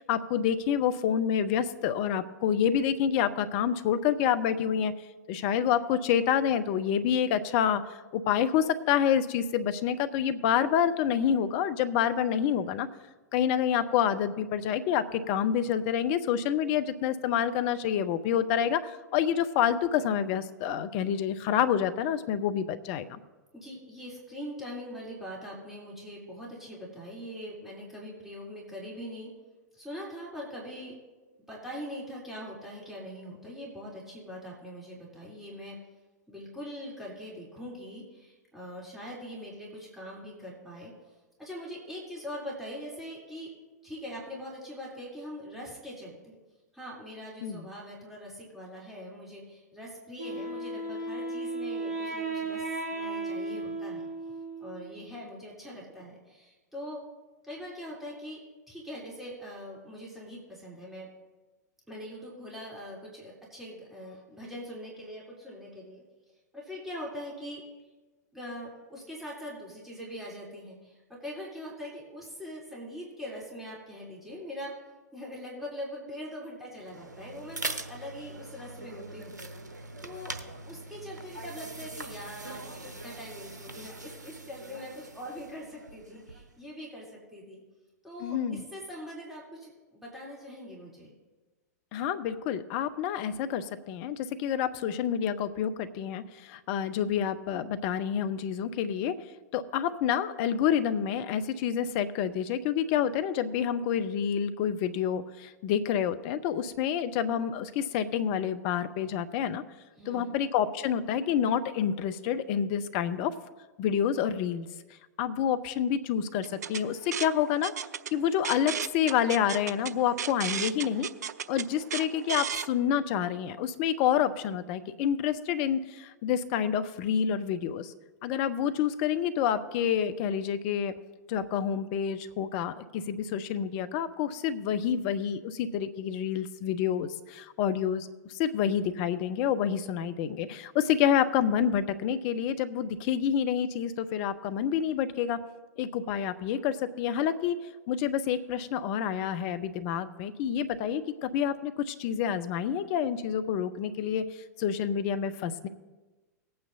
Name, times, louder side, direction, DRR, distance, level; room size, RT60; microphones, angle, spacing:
voice 1, 0.0-4.9 5.3-7.8 8.1-12.9 13.3-23.2 47.4-47.6 88.2-88.6 91.9-99.1 99.5-109.6 110.1-113.3 113.8-114.7 115.2-117.7 118.1-121.1 121.5-127.9 128.2-130.9 131.3-145.4 145.8-147.6 147.9-154.2 154.6-155.7, left 9 dB, 45° left, 11 dB, 0.8 m, -28 dB
voice 2, 23.5-29.3 29.7-31.0 31.5-35.8 36.3-40.9 41.4-43.5 43.8-46.4 46.7-54.1 54.6-57.0 57.4-58.4 58.7-61.1 61.9-66.0 66.5-67.6 68.3-74.7 75.1-79.4 80.0-80.3 80.6-87.6 88.0-91.1 110.0-110.3, equal, 5° right, -6 dB, 3.1 m, -42 dB
Wind instrument woodwind instrument, 50.2-55.0, right 2 dB, 50° right, 2.7 m, -35 dB
sound 1, 76.7-86.6, right 2 dB, 85° right, 0.9 m, -42 dB
sound 2, 116.4-122.7, right 8 dB, 70° right, 0.5 m, -35 dB
19.0 x 8.8 x 2.7 m, 1.2 s
figure-of-eight pair, 100°, 9 cm